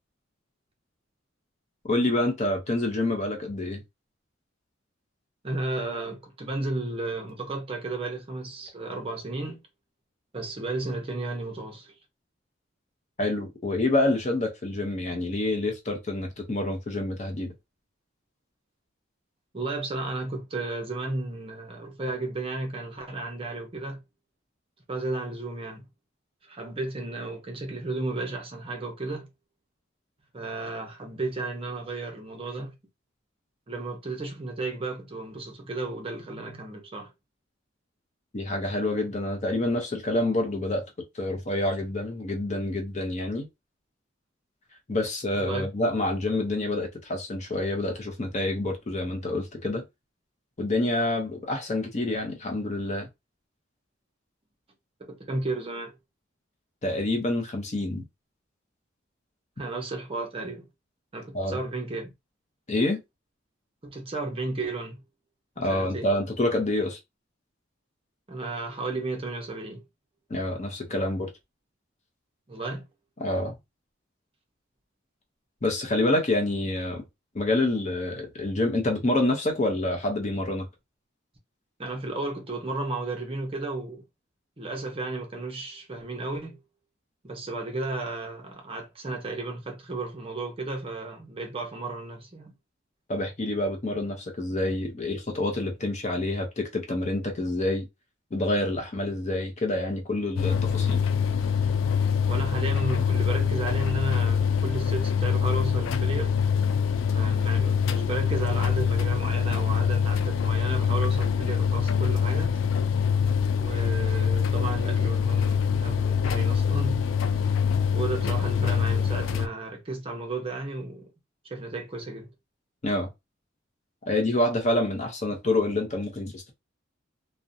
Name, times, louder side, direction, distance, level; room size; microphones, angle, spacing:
voice 1, 1.9-3.8 13.2-17.5 38.3-40.8 41.1-43.5 44.9-49.8 50.6-53.1 56.8-58.0 61.3-61.6 62.7-63.0 65.6-67.0 70.3-71.3 73.2-73.5 75.6-77.1 77.3-80.7 93.1-97.9 98.3-101.1 122.8-123.1 124.0-126.5, left 1 dB, 35° left, 0.6 m, -27 dB
voice 2, 5.4-9.6 10.3-11.9 19.5-24.0 24.9-25.9 26.4-29.3 30.3-32.7 33.7-37.1 45.4-45.7 55.0-55.9 59.6-60.7 61.1-62.1 63.8-65.0 65.6-66.1 68.3-69.8 72.5-72.8 81.8-84.1 84.6-86.6 87.2-92.5 102.3-106.4 107.1-112.6 113.6-117.0 117.9-121.1 121.4-122.3, right 2 dB, 30° right, 0.6 m, -33 dB
sound 1, 100.4-119.5, left 7 dB, 80° left, 0.3 m, -24 dB
2.6 x 2.1 x 2.5 m
head